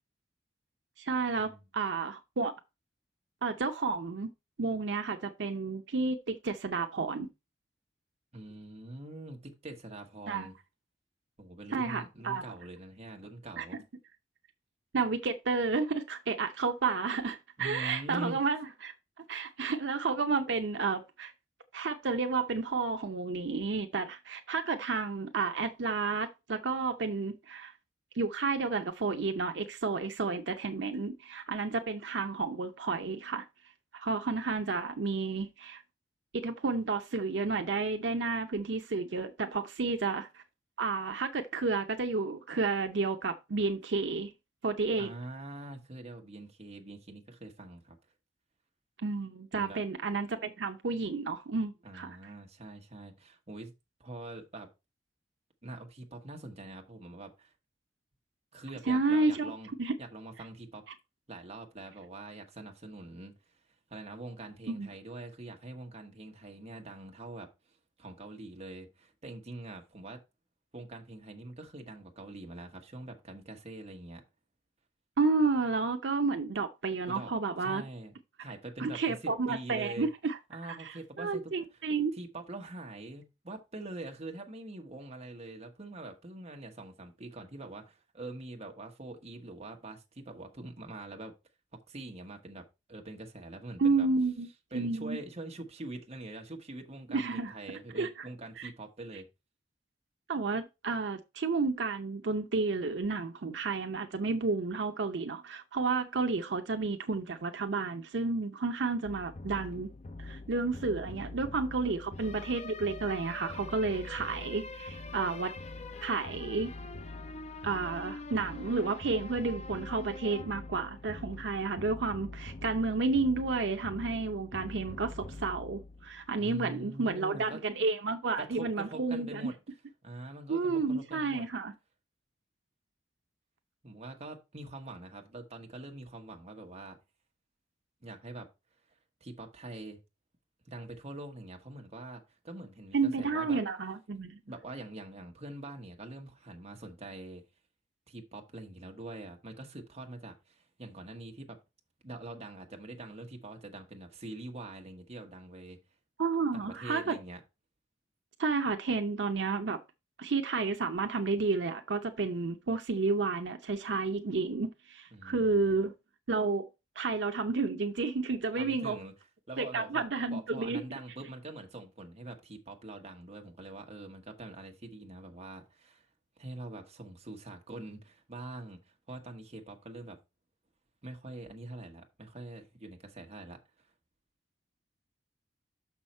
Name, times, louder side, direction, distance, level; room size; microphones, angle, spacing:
voice 1, 1.0-1.5 1.7-2.5 3.4-4.3 4.6-7.3 10.3-10.5 11.7-12.4 13.6-13.7 14.9-18.9 19.3-21.3 21.7-27.7 28.2-33.4 33.9-35.8 36.3-40.4 40.8-44.3 44.6-45.1 49.0-52.2 58.9-59.5 59.8-59.9 64.7-64.9 75.2-77.8 78.8-80.4 80.7-82.1 93.8-94.5 94.7-95.2 97.1-97.5 97.9-98.3 98.6-98.7 100.3-109.9 110.2-115.5 116.0-116.7 117.6-129.5 130.5-131.7 142.9-144.4 156.2-157.2 158.4-159.8 160.2-165.9 166.3-166.6 167.0-169.0 169.6-170.8, right 4 dB, 75° right, 0.6 m, -31 dB
voice 2, 8.3-10.6 11.4-13.8 17.6-18.4 45.0-48.0 49.5-49.8 51.8-53.7 54.0-54.7 55.6-57.5 58.5-59.7 60.0-60.8 61.3-63.4 63.9-67.5 68.0-70.2 70.7-74.2 77.1-77.3 77.6-78.1 78.4-80.1 80.5-81.5 82.1-91.3 91.9-94.1 94.7-99.3 110.6-111.3 111.8-111.9 126.4-127.6 128.4-129.5 130.0-131.5 133.8-137.0 138.0-138.5 139.2-140.0 140.7-143.6 144.5-147.4 148.1-151.6 152.0-155.8 156.5-157.4 165.1-165.8 168.6-169.1 169.5-176.0 176.4-180.2 181.0-183.6, right 2 dB, 35° right, 1.3 m, -44 dB
sound 1, 109.0-126.6, left 3 dB, 35° left, 0.5 m, -44 dB
6.3 x 5.8 x 4.3 m
head